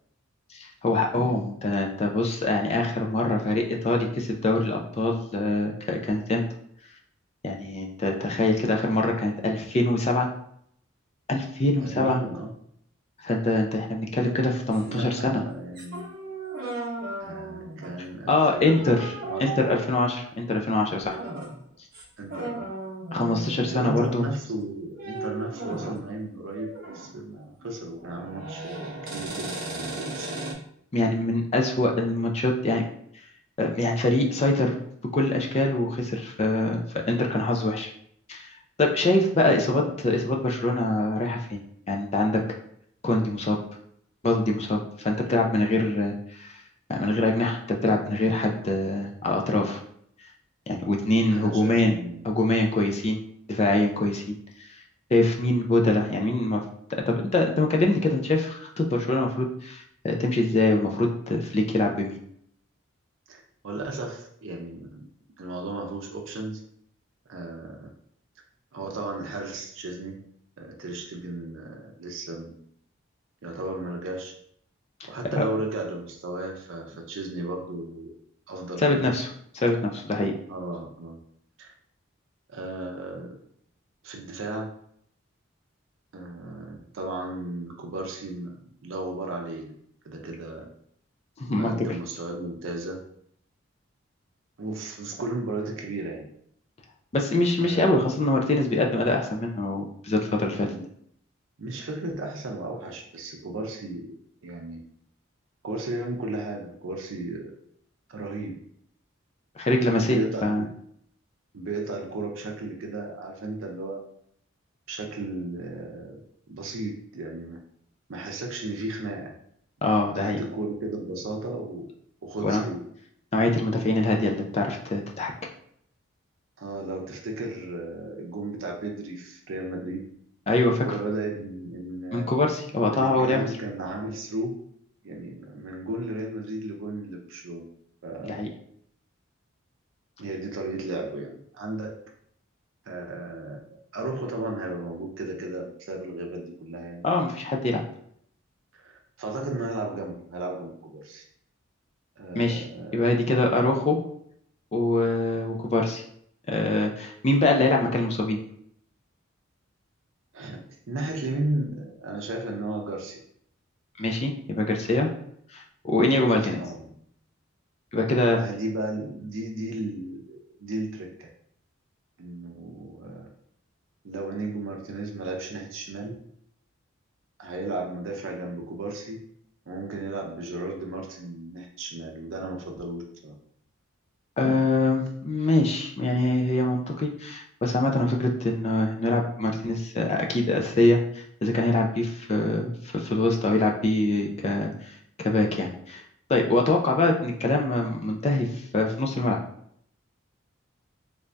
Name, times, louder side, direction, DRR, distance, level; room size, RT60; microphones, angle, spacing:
voice 1, 0.5-6.4 7.4-10.3 11.3-12.2 13.2-15.4 18.3-21.2 23.1-24.2 30.9-32.9 33.6-34.8 35.1-37.9 38.3-38.5 38.8-41.6 41.9-42.4 43.0-43.6 44.2-46.6 46.9-49.8 50.7-51.9 52.2-53.2 53.5-54.3 55.1-56.6 57.1-62.2 75.4-75.5 78.8-79.3 79.5-80.3 91.4-91.7 97.1-100.7 109.6-110.6 119.8-120.4 122.4-122.6 123.3-125.3 130.5-130.9 132.1-133.5 138.2-138.5 147.0-147.8 152.4-152.6 152.9-154.0 154.7-156.0 156.5-158.4 164.0-165.1 165.5-166.6 167.9-168.4 184.4-194.9 195.2-196.0 196.3-199.4, left 2 dB, 30° left, 1 dB, 0.4 m, -24 dB
voice 2, 11.8-12.5 14.8-16.1 17.2-19.6 22.2-22.7 23.7-30.4 31.0-31.1 39.7-39.9 51.3-52.3 63.3-65.1 65.4-66.6 67.3-67.9 68.7-70.2 70.6-72.5 73.4-74.3 75.1-78.1 78.5-79.1 80.5-81.2 81.6-81.7 82.5-83.3 84.0-84.7 86.1-89.7 90.0-90.7 91.4-93.0 94.6-96.3 97.6-98.2 100.7-100.8 101.6-104.1 104.4-104.8 105.6-107.5 108.1-108.6 110.0-110.7 111.5-114.0 114.9-116.2 116.5-117.6 118.1-119.3 120.1-121.9 122.2-122.8 126.6-130.1 130.8-132.3 132.8-134.6 135.0-137.6 138.0-138.4 140.2-142.0 142.9-143.6 143.9-147.0 148.8-151.2 152.2-153.0 160.3-160.6 160.9-163.2 166.6-166.9 168.3-171.3 172.2-173.3 174.0-176.1 177.4-179.2 179.7-183.3 184.4-184.5 185.4-185.5, right 2 dB, 75° right, 1 dB, 0.5 m, -34 dB
sound 1, 14.7-14.9 15.8-18.0 18.6-20.0 21.0-21.6 21.9-22.0 22.3-24.2 24.9-26.0 26.6-27.1 27.4-30.5, right 2 dB, 45° right, 0.8 m, -36 dB
3.4 x 2.6 x 3.2 m, 0.66 s
head